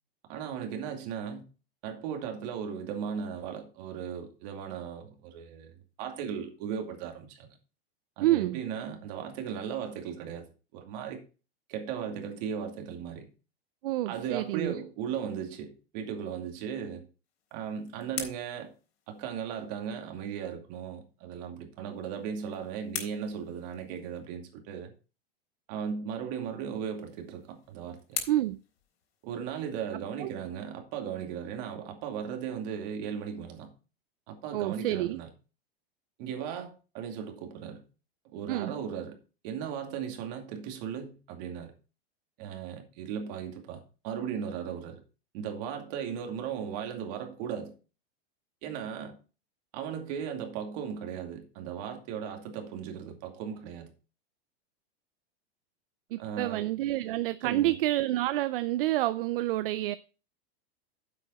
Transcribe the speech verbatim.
ஆனா, அவனுக்கு என்ன ஆச்சுன்னா, நட்பு வட்டாரத்தில ஒரு விதமான வழ ஒரு விதமான ஒரு வார்த்தைகள் உபயோகப்படுத்த ஆரம்பிச்சாங்க. அது ம். எப்படின்னா, அந்த வார்த்தைகள் நல்ல வார்த்தைகள் கிடையாது. ஒரு மாரி கெட்ட வார்த்தைகள், தீய வார்த்தைகள் மாரி. ஓ! அது அப்படியே சரிங்க. உள்ள வந்துச்சு. வீட்டுக்குள்ள வந்துச்சு. அம் அண்ணனுங்க, அக்காங்கலாம் இருக்காங்க. அமைதியா இருக்கணும். அதெல்லாம் அப்படி பண்ணக்கூடாது அப்படின்னு சொல்லாம, "நீ என்ன சொல்றது? நான் என்ன கேட்கிறது?" அப்படின்னு சொல்லிட்டு, அவன் மறுபடியும் மறுபடியும் உபயோகப்படுத்திட்டு இருக்கான், அந்த வார்த்தைய. ம். ஒரு நாள் இத அப்போ? கவனிக்கிறாங்க. அப்பா கவனிக்கிறாரு. ஏன்னா, அப்பா வர்றதே வந்து ஏழு மணிக்கு மேல தான். அப்பா ஓ! சரி. கவனிக்கிறாரு நல்லா. "இங்க வா" அப்படின்னு சொல்லிட்டு கூப்பிடுறாரு. ஒரு அறை ம். விடுறாரு. "என்ன வார்த்தை நீ சொன்ன? திருப்பி சொல்லு" அப்படின்னாரு. "அ இல்லப்பா, இதுப்பா." மறுபடியும் இன்னொரு அறை விடுறாரு. "இந்த வார்த்தை இன்னொரு முறை உன் வாயிலருந்து வரக்கூடாது." ஏன்னா, அவனுக்கு அந்த பக்குவம் கிடையாது. அந்த வார்த்தையோட அர்த்தத்த புரிஞ்சுக்கிறதுக்கு பக்குவம் கிடையாது. ஆ இப்ப வந்து அந்த சொல்லுங்க. கண்டிக்கிறதுனால வந்து அவங்களுடைய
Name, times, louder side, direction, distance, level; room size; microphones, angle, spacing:
voice 1, 0.3-1.5 1.8-7.5 8.2-10.5 10.7-11.2 11.7-13.3 14.1-17.1 17.5-18.7 19.1-24.9 25.7-28.0 29.2-33.7 34.3-35.3 36.2-37.8 38.3-39.2 39.4-41.7 42.4-45.0 45.3-47.7 48.6-49.1 49.7-53.9 56.2-56.7 57.4-57.7, right 7 dB, 45° right, 2.4 m, -37 dB
voice 2, 8.2-8.6 13.8-14.7 28.3-28.6 30.2-30.3 34.5-35.2 38.5-38.7 56.1-60.0, right 15 dB, 65° right, 0.6 m, -28 dB
sound 1, 17.2-19.7 21.8-24.3 26.5-29.7, left 8 dB, 80° left, 3.8 m, -44 dB
9.9 x 7.9 x 4.2 m
supercardioid pair, 170°, 30 cm